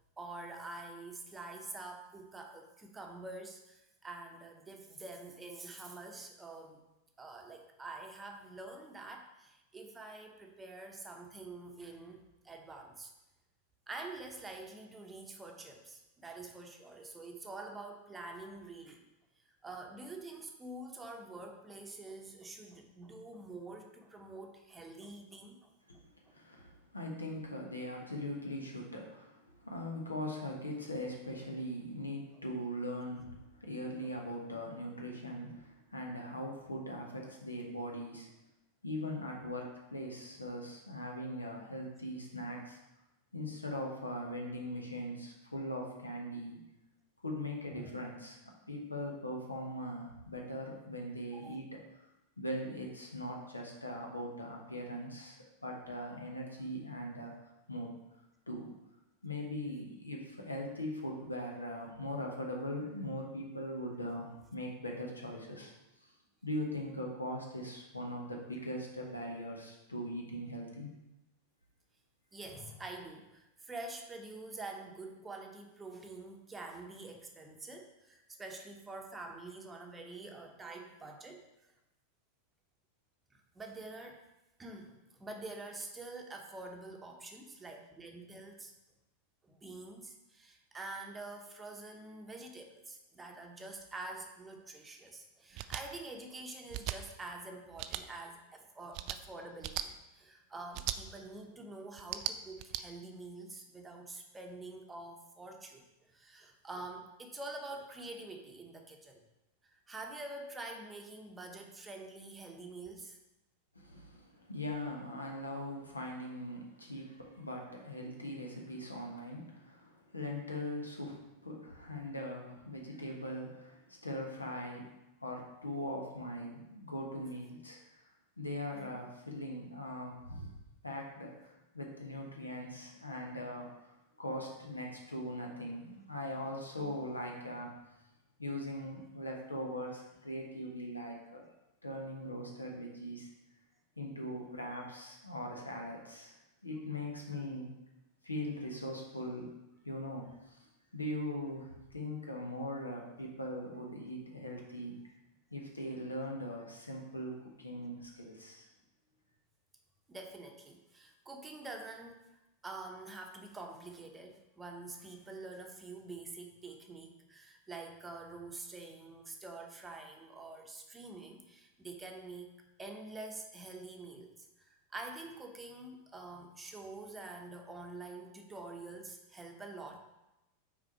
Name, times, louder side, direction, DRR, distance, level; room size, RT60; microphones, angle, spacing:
voice 1, 0.2-6.8 7.2-13.1 13.9-19.0 19.6-25.7 34.0-34.1 37.2-37.3 47.7-47.9 51.3-51.6 72.3-81.7 83.3-84.2 84.6-88.7 89.4-109.2 109.6-113.2 128.7-129.1 136.8-137.0 147.3-147.5 160.1-172.5 172.8-180.0, right 2 dB, 15° right, 2 dB, 0.9 m, -47 dB
voice 2, 26.3-38.3 38.8-42.8 43.3-46.6 47.2-48.4 48.7-51.8 52.4-57.3 57.7-57.9 58.5-58.7 59.2-65.7 66.0-66.1 66.4-70.9 113.7-124.9 125.2-128.0 128.4-130.5 130.8-133.9 134.2-137.7 138.4-141.4 141.8-143.3 144.0-146.4 146.6-147.7 148.2-149.6 149.8-150.7 150.9-155.0 155.5-158.7, left 1 dB, 80° left, 1 dB, 1.1 m, -40 dB
sound 1, 95.5-95.8 96.7-97.0 97.8-98.0 98.9-99.2 99.6-99.9 100.7-101.0 102.0-102.8, right 13 dB, 40° right, 0.3 m, -37 dB
6.1 x 4.3 x 4.4 m, 0.95 s
figure-of-eight pair, 90°, 0 cm